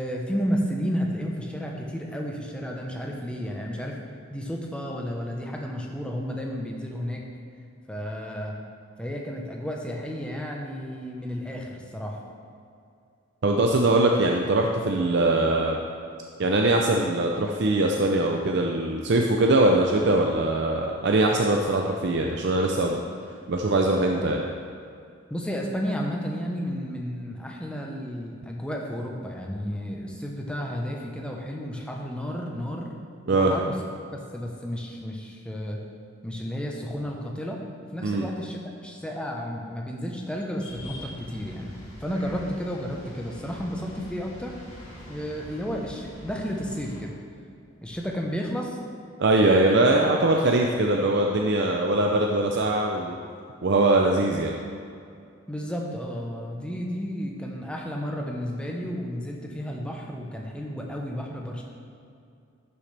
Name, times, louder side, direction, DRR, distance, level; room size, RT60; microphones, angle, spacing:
voice 1, 0.0-4.0 4.3-7.2 7.9-8.5 9.0-12.2 25.3-32.9 33.3-33.8 34.1-35.8 36.2-37.6 37.9-41.7 42.0-44.6 45.1-47.1 47.8-48.8 50.2-50.3 55.5-61.6, equal, 5° left, 0 dB, 0.9 m, -32 dB
voice 2, 13.4-15.8 16.4-23.0 23.5-24.4 33.3-33.5 38.0-38.3 49.2-53.2 53.6-54.5, right 2 dB, 55° right, 1 dB, 0.5 m, -22 dB
sound 1, 40.6-47.0, equal, 85° left, 2.2 m, -44 dB
11.0 x 6.9 x 3.3 m, 2.4 s
head